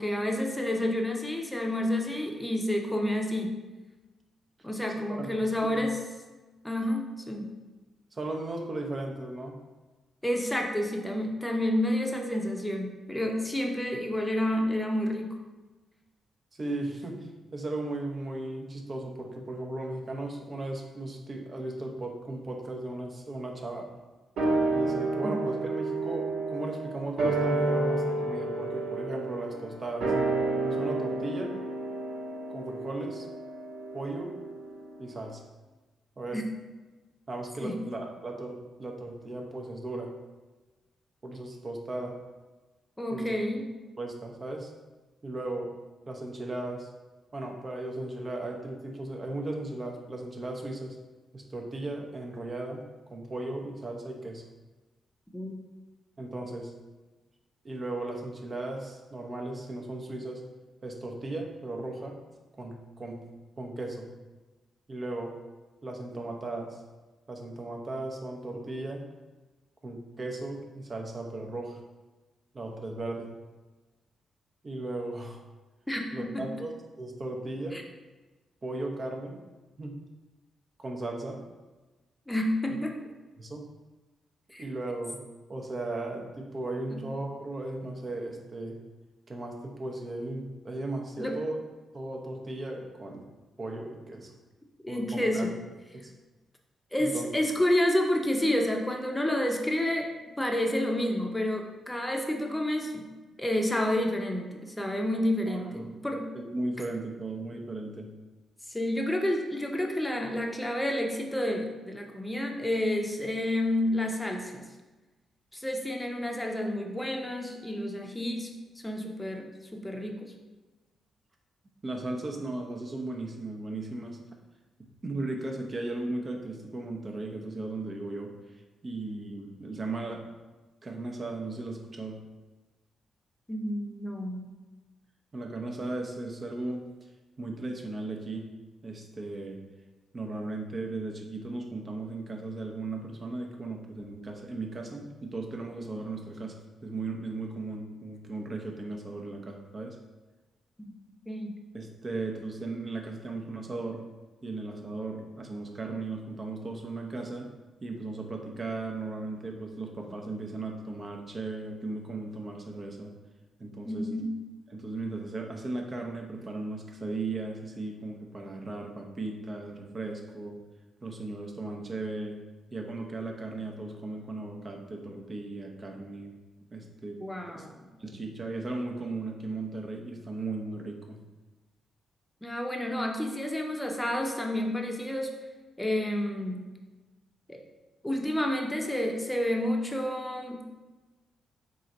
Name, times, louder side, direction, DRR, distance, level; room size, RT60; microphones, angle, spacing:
voice 1, 0.0-3.5 4.6-6.0 6.6-7.5 10.2-15.3 25.2-25.4 36.3-36.4 37.6-37.8 43.0-43.6 55.3-55.6 75.9-76.5 77.7-77.8 82.3-83.0 84.5-84.6 86.9-87.0 91.2-91.3 94.8-95.5 96.9-103.1 103.4-106.3 108.7-114.7 115.5-118.5 118.8-120.3 133.5-134.5 150.8-150.9 151.3-151.6 163.8-164.3 177.2-177.9 182.4-185.3 185.8-186.7 187.5-187.6 188.0-190.7, left 1 dB, 10° left, 2 dB, 0.7 m, -29 dB
voice 2, 8.1-9.6 16.5-23.9 24.7-30.1 30.6-31.6 32.5-33.3 33.9-34.4 35.0-35.4 36.2-36.4 37.3-40.1 41.2-42.2 43.1-43.3 44.0-44.7 45.2-45.7 46.1-46.9 47.3-51.0 51.3-52.8 53.1-54.5 56.2-56.7 57.6-60.4 60.8-62.2 62.6-63.2 63.6-64.1 64.9-65.4 65.8-66.8 67.3-69.1 69.8-71.8 72.5-73.3 74.6-75.4 76.1-76.7 77.0-77.8 78.6-79.4 79.8-80.0 80.8-81.4 83.4-83.6 84.6-85.2 85.5-88.8 89.3-91.6 91.9-93.3 93.6-94.3 94.9-95.5 95.9-96.1 97.0-97.3 105.5-105.9 106.3-108.1 121.8-124.2 125.0-128.3 128.8-130.2 130.8-132.2 135.3-136.8 137.4-138.5 138.8-139.6 140.1-146.6 146.8-150.0 151.7-154.0 154.4-157.5 157.8-163.1 163.6-164.1 164.7-170.6 171.0-172.4 172.7-176.3 176.7-177.2 177.5-177.7 178.0-181.2, right 2 dB, 40° right, 2 dB, 0.7 m, -36 dB
sound 1, 24.4-35.0 35.2-35.3, right 2 dB, 80° right, 1.3 m, -30 dB
3.9 x 2.5 x 4.1 m, 1.2 s
supercardioid pair, 60°, 0 cm